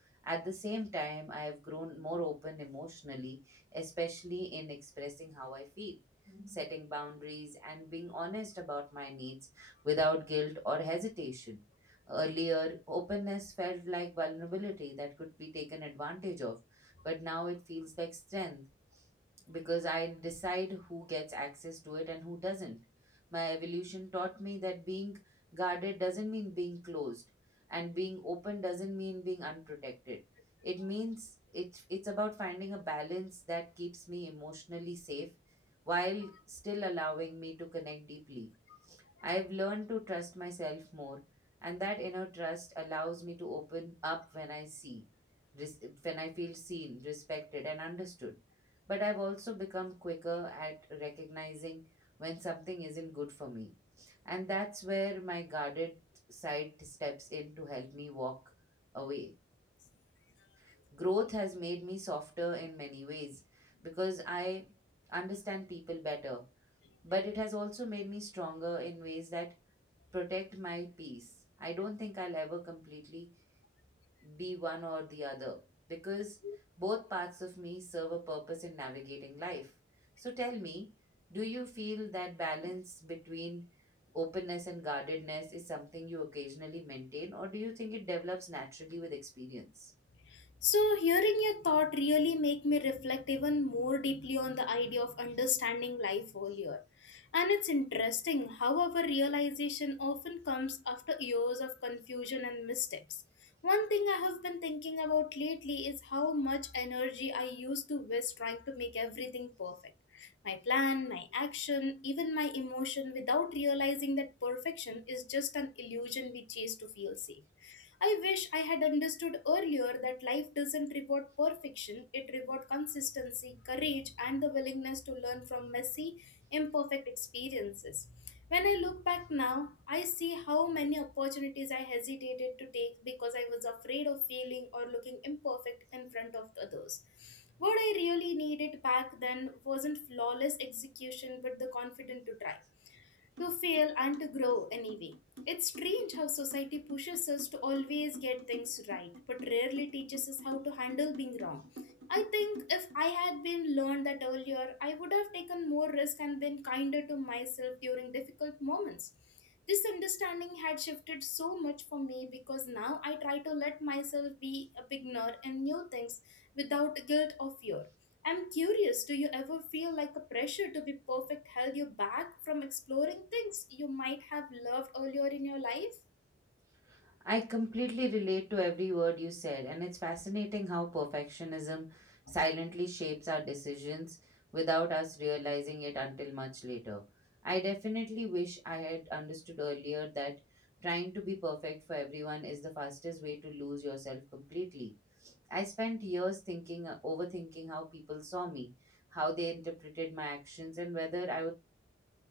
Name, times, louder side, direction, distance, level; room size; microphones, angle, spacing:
voice 1, 0.2-6.0 6.3-11.6 12.1-16.5 16.8-18.6 19.5-22.8 23.3-25.2 25.5-27.2 27.7-30.2 30.6-31.3 31.5-35.3 35.9-38.5 38.9-39.0 39.2-41.2 41.6-45.0 45.5-48.3 48.9-51.8 52.2-53.7 54.0-56.0 56.3-58.4 58.9-59.3 60.6-63.4 63.9-64.7 65.1-66.4 67.0-69.6 70.1-71.3 71.6-73.3 74.2-75.6 75.9-76.4 76.8-79.7 80.2-80.9 81.3-83.6 84.1-89.9 176.9-177.0 177.2-184.2 184.5-187.0 187.4-190.4 190.8-194.9 195.2-198.7 199.1-201.5, equal, 15° right, 1.9 m, -38 dB
voice 2, 90.3-103.0 103.6-128.0 128.5-142.6 143.4-145.2 145.5-151.6 152.1-159.0 159.7-166.1 166.6-167.9 168.2-175.9 182.3-182.4, left 4 dB, 85° left, 0.8 m, -34 dB
sound 1, 143.4-143.5 143.8-153.0, equal, 90° right, 1.5 m, -49 dB
4.9 x 4.3 x 2.3 m
head